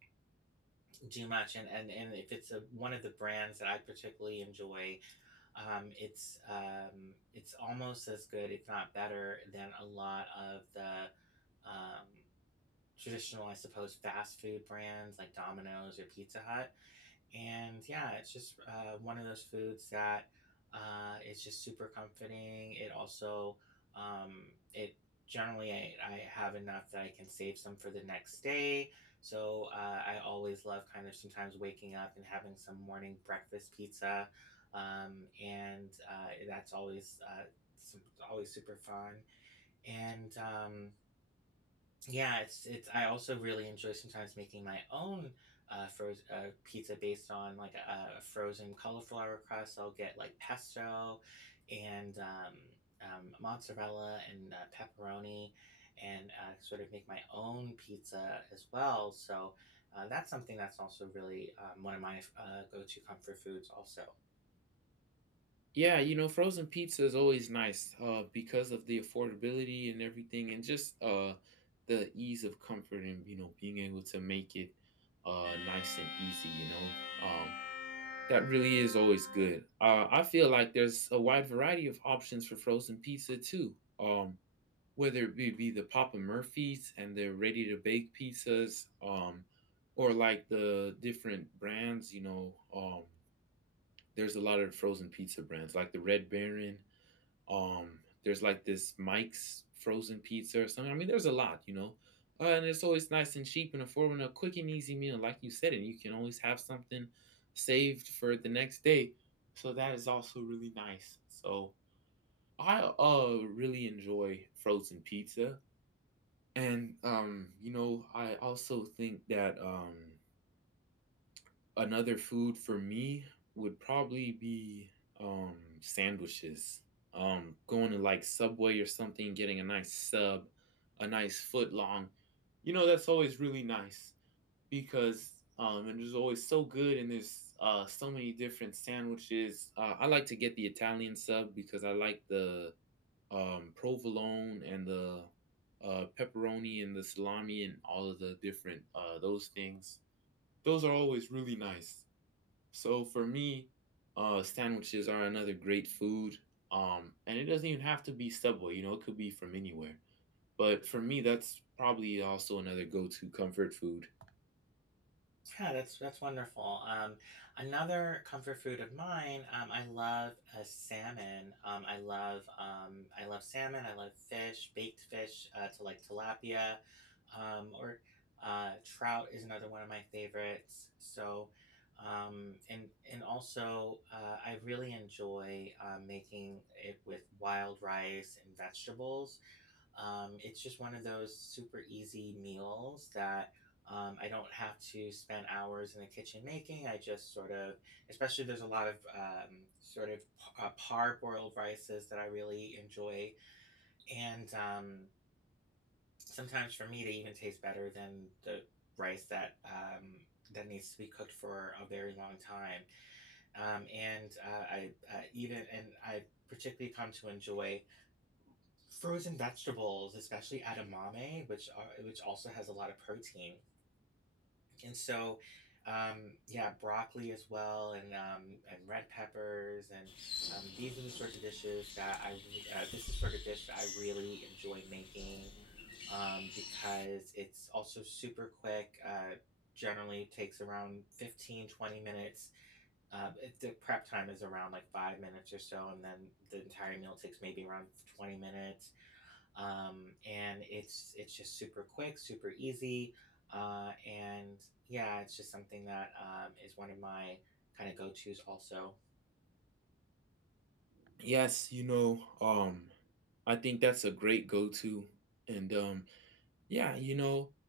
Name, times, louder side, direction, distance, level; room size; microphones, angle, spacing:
voice 1, 1.0-11.1 11.6-12.2 13.0-23.5 23.9-24.9 25.3-37.5 37.8-40.9 42.0-52.7 53.0-64.1 165.4-193.5 193.8-205.1 206.3-208.6 209.0-210.2 210.5-216.2 216.5-218.0 218.8-223.6 224.8-235.7 236.1-239.4 239.8-242.8 243.1-247.9 248.1-251.7 251.9-254.6 254.9-257.4 257.7-258.9, right 1 dB, 50° right, 1.4 m, -44 dB
voice 2, 65.7-71.4 71.9-74.7 75.2-77.5 78.3-84.4 85.0-89.4 90.0-93.0 94.2-96.8 97.5-98.0 98.2-101.9 102.4-107.1 107.6-109.1 109.6-111.1 111.4-111.7 112.6-115.6 116.6-120.1 121.8-124.9 125.2-126.8 127.1-130.5 131.0-132.1 132.6-134.1 134.7-135.3 135.6-142.7 143.3-145.3 145.8-150.0 150.6-151.9 152.7-153.7 154.2-156.4 156.7-160.0 160.6-164.1 261.2-262.9 263.5-265.1 265.5-266.2 266.7-267.5, right 5 dB, 75° right, 0.5 m, -35 dB
Johann Demo, 75.4-79.6, left 5 dB, 50° left, 0.9 m, -44 dB
sound 1, 230.1-237.1, left 4 dB, 30° left, 0.6 m, -47 dB
5.2 x 4.2 x 4.4 m
head